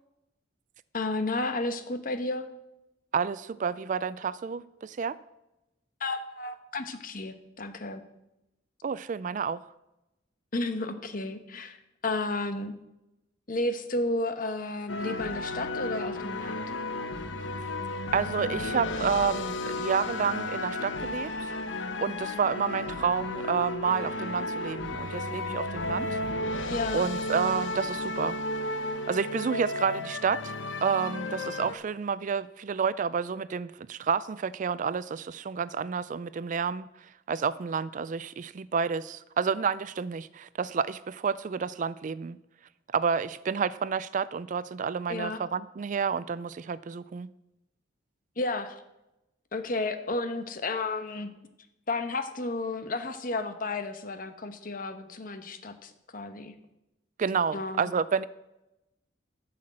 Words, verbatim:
Äh, na, alles gut bei dir? Alles super. Wie war dein Tag so bisher? Äh, ganz okay, danke. Oh, schön, meiner auch. Okay. Ähm, lebst du, ähm, lieber in der Stadt oder auf dem Land? Also, ich habe, ähm, jahrelang in der Stadt gelebt und das war immer mein Traum, äh, mal auf dem Land zu leben. Und jetzt lebe ich auf dem Land Ja. und, äh, das ist super. Also, ich besuche jetzt gerade die Stadt. Ähm, das ist auch schön, mal wieder viele Leute, aber so mit dem F Straßenverkehr und alles, das ist schon ganz anders und mit dem Lärm als auf dem Land. Also, ich ich liebe beides. Also, nein, das stimmt nicht. Das La ich bevorzuge das Landleben. Aber ich bin halt von der Stadt und dort sind alle meine Ja. Verwandten her und dann muss ich halt besuchen. Ja, okay. Und, ähm, dann hast du dann hast du ja noch beides, weil dann kommst du ja ab und zu mal in die Stadt quasi. Genau. Also, Ähm wenn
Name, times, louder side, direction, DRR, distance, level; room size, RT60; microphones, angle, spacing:
voice 1, 0.9-2.5 6.0-8.0 10.5-12.7 13.5-16.6 26.7-27.1 45.1-45.4 48.4-48.8 49.5-51.3 51.9-56.5 57.5-57.9, left 2 dB, 50° left, 9 dB, 1.0 m, -32 dB
voice 2, 3.1-5.2 8.8-9.6 18.1-26.2 26.9-28.4 29.1-42.4 42.9-47.3 57.2-58.3, right 6 dB, 45° right, 17 dB, 0.3 m, -30 dB
sound 1, 14.9-31.7, left 2 dB, 90° left, 0.8 m, -33 dB
11.0 x 6.0 x 7.7 m, 0.92 s
head